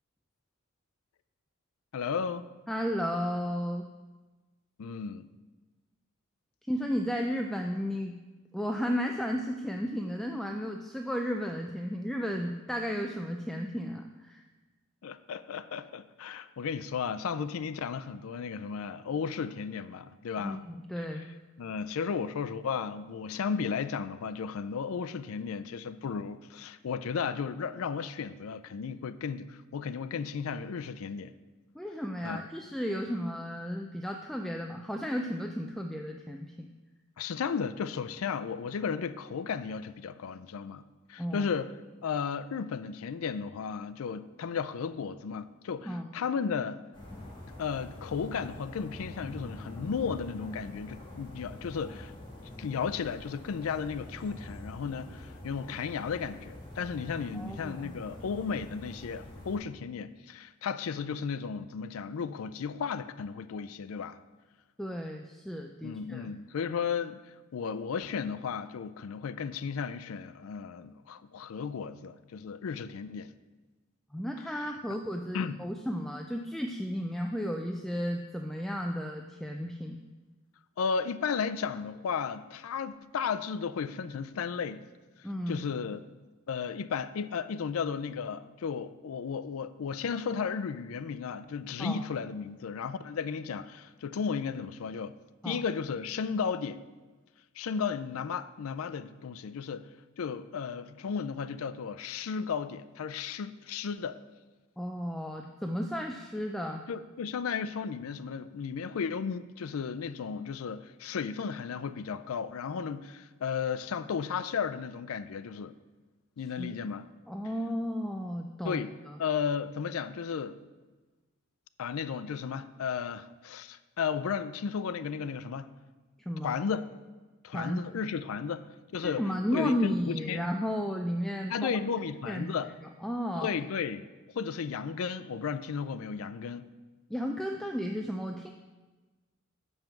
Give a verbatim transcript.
Hello，Hello，嗯，听说你在日本，你我还蛮喜欢吃甜品的，但是我还没有吃过日本的甜品。日本大概有什么甜品啊？我跟你说啊，上次听你讲了很多那个什么欧式甜点嘛，对吧？嗯，对，嗯，其实我说实话，我相比来讲的话，就很多欧式甜点其实不如，我觉得啊，就让让我选择啊，肯定会更，我肯定会更倾向于日式甜点。为什么呀？啊、就是有什么比较特别的吗？好像有挺多挺特别的甜品。是这样子，就首先啊，我我这个人对口感的要求比较高，你知道吗？就哦，是呃，日本的甜点的话，就他们叫和果子嘛，就哦，他们的呃口感的话更偏向于这种很糯的那种感觉，就咬就是咬起来就是更加的那个 Q 弹，然后呢有种弹牙的感觉。但是你像你你像那哦，个欧美的那些欧式甜点，它其实就是那种怎么讲入口即化的可能会多一些，对吧？对，是，的确，嗯嗯，所以说我我选的话，就可能会更倾向于选呃和和果子，就是日式甜点。哦那它和果子有什么？就具体里面会有一些怎么样的甜品？呃，一般来讲的话，它大致都会分成三类，就嗯，是呃一般一呃一种叫做那个，就我我我我先说它的日语原名啊，就直译出哦，来的名字，然后呢再跟你讲，就中文应该怎么说。就第一哦，个就是升糕点。升糕点拿妈拿妈的东西，就是就呃中文的话就叫做湿糕点，它是湿湿的，哦，怎么算湿的？就就相当于说里面什么呢？里面会有米就是那种就是水分含量会比较高，然后呢，呃像豆沙馅儿的那种感觉，就是你能理解是，吗？哦，懂对，了。呃怎么讲就是啊那种就是什么呃呃我不知道你听说过那个那个那个什么什么团子团子日团子？式团子，就是是什么会有一根竹糯米，签。然后里面啊，包对，糯米团子，馅的那个？哦，对对，或者是羊羹，我不知道你听说过没有，羊羹。羊羹到底是什么？我听，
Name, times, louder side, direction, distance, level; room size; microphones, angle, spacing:
voice 1, 1.9-2.4 4.8-5.3 15.0-20.6 21.6-31.3 32.2-32.4 37.2-40.8 41.1-41.7 42.0-46.8 47.6-52.1 52.6-64.2 65.8-73.3 74.5-74.7 75.3-75.6 80.8-84.8 85.2-86.0 86.5-95.1 95.4-96.8 97.6-99.9 100.2-104.2 106.9-115.7 116.4-117.1 118.6-118.9 119.2-120.6 121.8-125.7 126.4-126.9 127.4-128.7 128.9-129.2 129.5-130.4 131.5-132.7 133.4-134.1 134.3-136.7, left 6 dB, 80° left, 0.4 m, -34 dB
voice 2, 2.7-3.8 6.7-8.2 8.5-14.4 20.4-21.3 31.7-36.7 41.2-41.4 45.9-46.1 57.3-57.9 64.8-66.3 74.1-80.0 85.2-85.6 91.8-92.0 95.4-95.6 104.8-106.8 116.6-116.7 117.3-119.2 126.3-126.5 127.5-127.9 129.2-131.7 132.3-132.6 133.0-133.5 137.1-138.5, equal, ahead, 0.3 m, -33 dB
sound 1, 46.9-59.6, left 1 dB, 25° left, 1.7 m, -45 dB
7.4 x 5.5 x 5.8 m
head